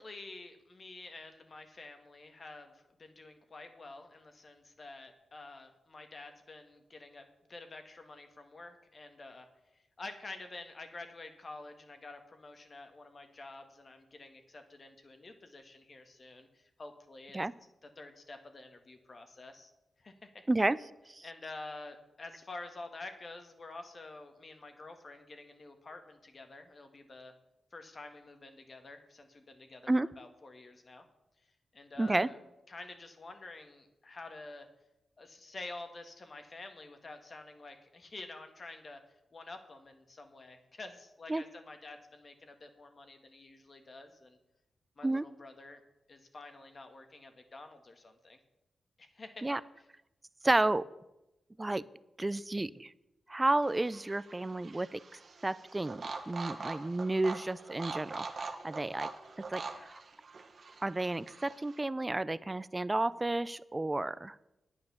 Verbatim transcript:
Lately, me and my family have been doing quite well in the sense that uh, my dad's been getting a bit of extra money from work, and uh, I've kind of been. I graduated college and I got a promotion at one of my jobs, and I'm getting accepted into a new position here soon. Hopefully, Okay. it's the third step of the interview process. Okay. And uh, as far as all that goes, we're also, me and my girlfriend, getting a new apartment together. It'll be the first time we move in together since we've been together for Mhm. about four years now. And uh, Okay. kind of just wondering how to uh, say all this to my family without sounding like, you know, I'm trying to one up them in some way. Because, like Yeah. I said, my dad's been making a bit more money than he usually does. And my Mhm. little brother is finally not working at McDonald's or something. Yeah. So, like, does you how is your family with accepting, n like, news just in general? Are they, like it's like, are they an accepting family? Are they kinda standoffish? Or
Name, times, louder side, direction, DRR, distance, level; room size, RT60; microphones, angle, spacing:
voice 1, 0.0-9.5 9.7-17.4 17.9-19.7 20.0-20.4 21.2-27.3 27.7-31.0 31.7-32.4 32.7-34.7 35.2-39.0 39.3-44.4 45.0-45.8 46.1-48.4 49.0-49.9, left 2 dB, 45° left, 6 dB, 1.7 m, -49 dB
voice 2, 32.0-32.3 41.3-41.4 45.0-45.3 49.4-49.6 50.4-50.9 51.6-51.8 52.2-52.9 53.3-55.0 55.4-59.1 59.5-60.0 60.8-64.4, right 2 dB, 20° right, 17 dB, 0.5 m, -31 dB
sound 1, 53.6-61.8, right 4 dB, 60° right, 1.3 m, -44 dB
9.4 x 9.0 x 6.9 m, 0.93 s
cardioid pair, 70°, 0 cm